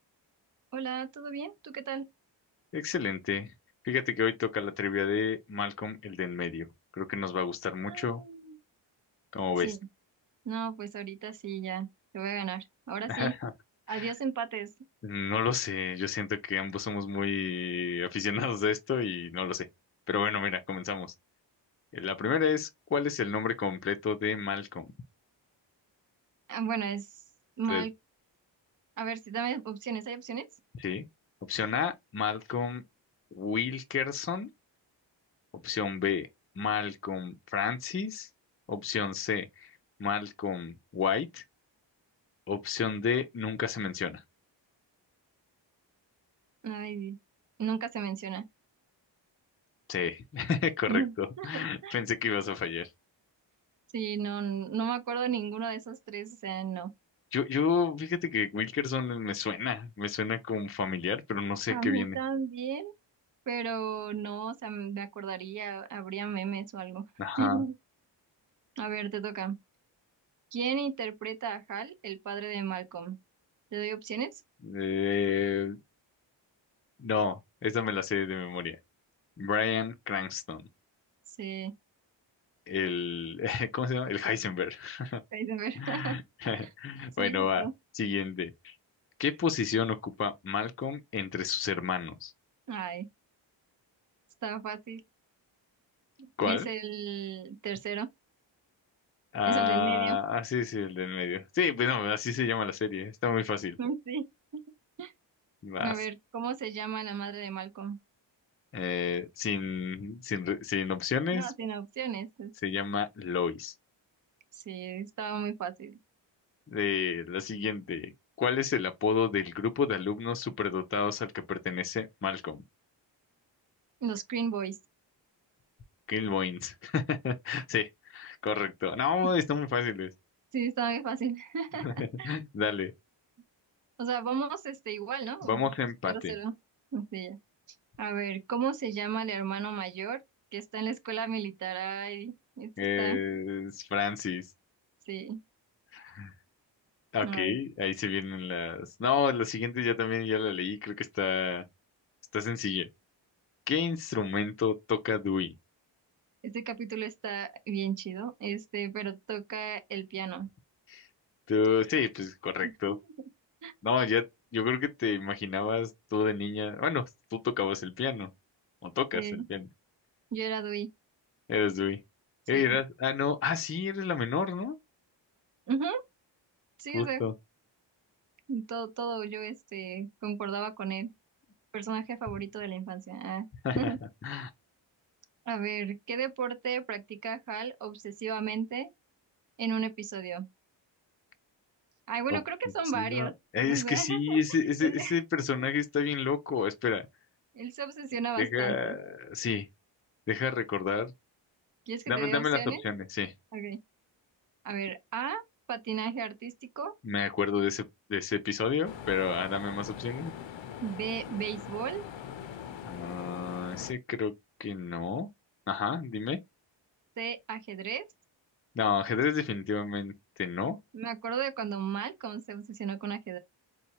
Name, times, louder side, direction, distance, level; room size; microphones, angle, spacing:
voice 1, 0.7-2.1 7.9-8.6 9.6-9.8 10.5-11.9 12.1-13.3 13.9-14.7 26.5-27.1 27.6-27.9 29.0-30.5 46.6-47.2 47.6-48.4 50.9-51.9 53.9-56.9 61.7-62.9 63.5-67.0 67.4-67.7 68.8-69.6 70.5-73.2 73.7-74.3 81.4-81.7 85.3-86.1 86.5-86.7 87.2-87.7 92.7-93.1 94.4-95.0 96.2-98.1 99.5-100.2 103.8-104.2 105.0-105.1 105.8-108.0 111.3-112.5 114.5-116.0 124.0-124.7 130.5-131.9 132.2-132.4 134.0-135.7 136.0-136.5 136.9-137.4 138.0-140.2 140.5-142.7 143.0-143.2 145.1-145.4 147.2-147.6 156.4-160.5 162.6-163.0 163.6-163.7 169.1-169.4 170.3-170.9 172.5-172.8 175.7-176.0 176.8-177.2 178.5-181.1 181.7-183.5 183.8-184.0 185.5-188.9 189.6-190.5 192.1-193.3 193.6-194.4 194.8-195.4 197.5-198.9 201.9-202.8 203.5-203.8 204.6-205.4 205.7-206.9 210.8-212.0 217.2-218.1 220.9-223.4, right 7 dB, 40° right, 0.6 m, -34 dB
voice 2, 2.7-3.5 3.8-6.7 7.0-8.2 9.3-9.8 13.1-13.5 13.9-14.1 15.0-19.7 20.1-21.1 21.9-24.9 27.7-27.8 30.8-31.0 31.5-32.8 33.3-34.5 35.6-36.3 36.6-38.3 38.7-39.7 40.0-41.4 42.5-44.2 49.9-52.9 57.3-62.2 67.2-67.6 74.7-75.8 77.0-78.8 79.4-80.7 82.7-85.2 85.8-87.7 87.9-88.7 89.2-92.3 96.4-96.7 99.3-103.8 105.6-105.9 108.7-111.5 112.6-113.7 116.7-118.1 118.4-122.6 126.1-130.1 131.8-132.9 135.4-136.3 142.8-144.5 145.9-146.3 147.1-151.6 152.3-152.9 153.7-155.5 160.9-161.1 161.5-162.9 163.8-164.3 164.5-167.0 167.3-168.3 168.8-169.7 171.5-172.0 172.5-174.8 176.9-177.3 183.6-183.9 184.2-184.5 192.3-192.4 192.9-197.1 198.4-199.7 200.3-201.1 202.1-203.3 207.0-210.3 212.8-214.3 214.6-215.3 215.7-216.4 218.8-220.8, left 6 dB, 30° left, 0.5 m, -30 dB
sound 1, 208.8-213.9, left 9 dB, 75° left, 0.6 m, -42 dB
4.3 x 2.3 x 2.7 m
cardioid pair, 75°, 46 cm